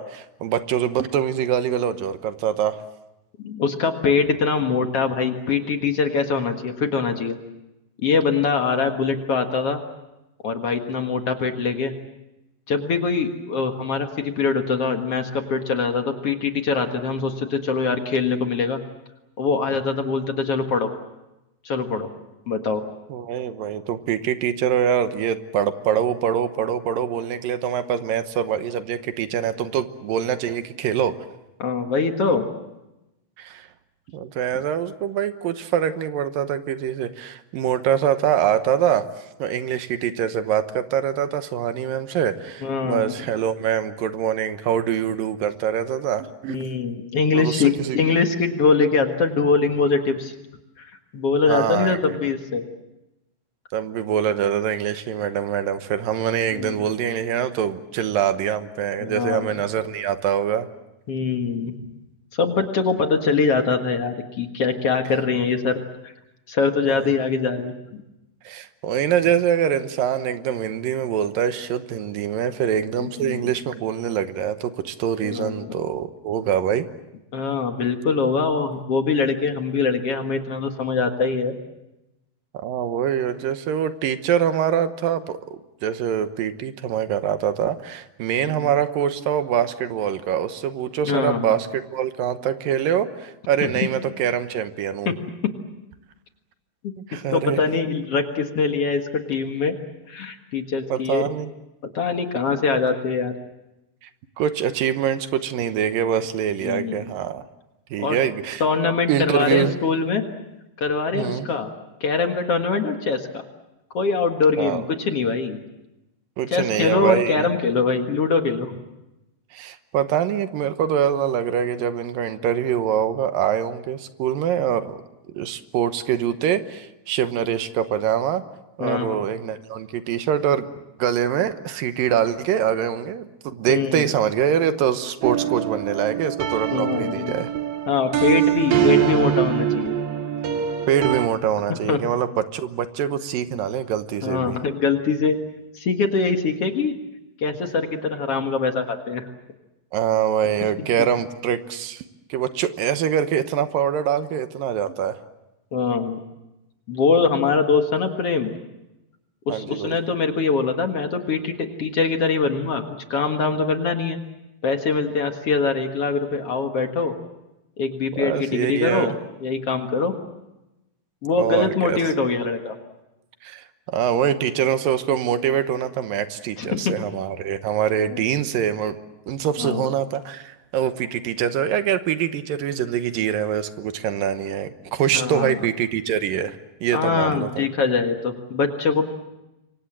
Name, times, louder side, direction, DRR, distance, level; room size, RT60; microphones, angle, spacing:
voice 1, 0.0-2.8 23.1-31.2 33.4-33.7 34.1-46.6 47.3-48.0 51.5-52.2 53.7-60.7 66.9-67.0 68.4-76.9 82.5-95.1 97.0-97.6 100.9-101.5 104.0-104.1 104.4-107.4 107.9-108.6 109.1-109.7 111.1-111.5 114.6-114.8 116.4-117.5 119.5-125.0 125.3-128.4 128.8-130.7 131.0-137.5 140.9-144.6 149.9-155.2 159.5-159.9 168.2-169.2 171.4-172.0 173.4-179.0 179.3-187.6, right 9 dB, 85° right, 10 dB, 2.8 m, -24 dB
voice 2, 3.4-7.4 8.0-9.8 10.4-11.9 12.7-18.8 19.4-20.9 21.6-22.1 22.5-22.8 31.6-32.4 42.6-43.1 46.5-50.3 50.8-52.7 56.5-56.8 59.0-59.5 61.1-61.7 62.3-66.1 66.5-68.0 73.0-73.4 75.2-75.7 77.3-81.6 88.6-88.7 91.0-91.5 93.6-93.7 95.1-95.2 97.1-99.8 100.1-101.3 101.9-103.3 106.6-107.0 108.0-108.2 108.6-110.2 110.8-111.7 112.0-113.4 113.9-115.6 116.5-118.8 128.8-129.2 133.7-134.1 136.7-137.3 137.9-139.9 141.7-142.0 144.2-145.4 145.7-146.9 147.4-149.3 150.8-150.9 155.7-156.2 156.9-158.5 159.5-162.8 163.1-164.2 164.6-167.1 167.8-169.1 169.4-170.1 171.2-172.7 176.6-177.0 178.1-178.2 179.6-179.9 185.1-185.6 186.9-189.1, left 5 dB, 50° left, 5 dB, 2.3 m, -23 dB
sound 1, 135.2-141.3, right 10 dB, 60° right, 1.9 m, -23 dB
27.5 x 24.0 x 7.5 m, 0.95 s
omnidirectional pair, 3.9 m